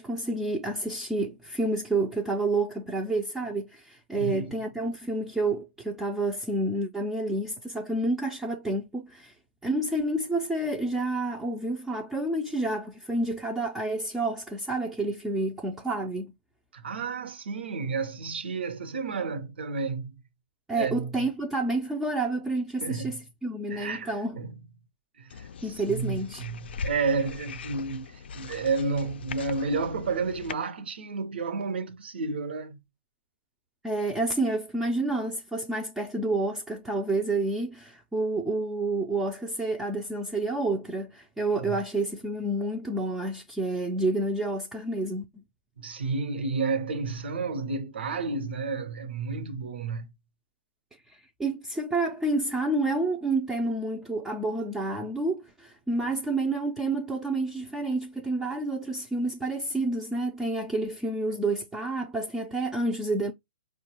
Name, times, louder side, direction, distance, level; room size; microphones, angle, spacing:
voice 1, 0.0-9.3 9.6-16.3 20.7-24.4 25.6-26.5 33.8-45.2 51.1-63.3, right 2 dB, 5° right, 0.4 m, -29 dB
voice 2, 4.1-4.5 16.7-20.1 20.7-21.1 22.8-23.2 23.7-24.5 25.2-32.8 41.6-41.8 45.8-50.1, right 4 dB, 75° right, 0.8 m, -31 dB
sound 1, 25.3-30.5, left 6 dB, 70° left, 0.3 m, -40 dB
4.7 x 2.2 x 2.9 m
hypercardioid pair, 140°, 6 cm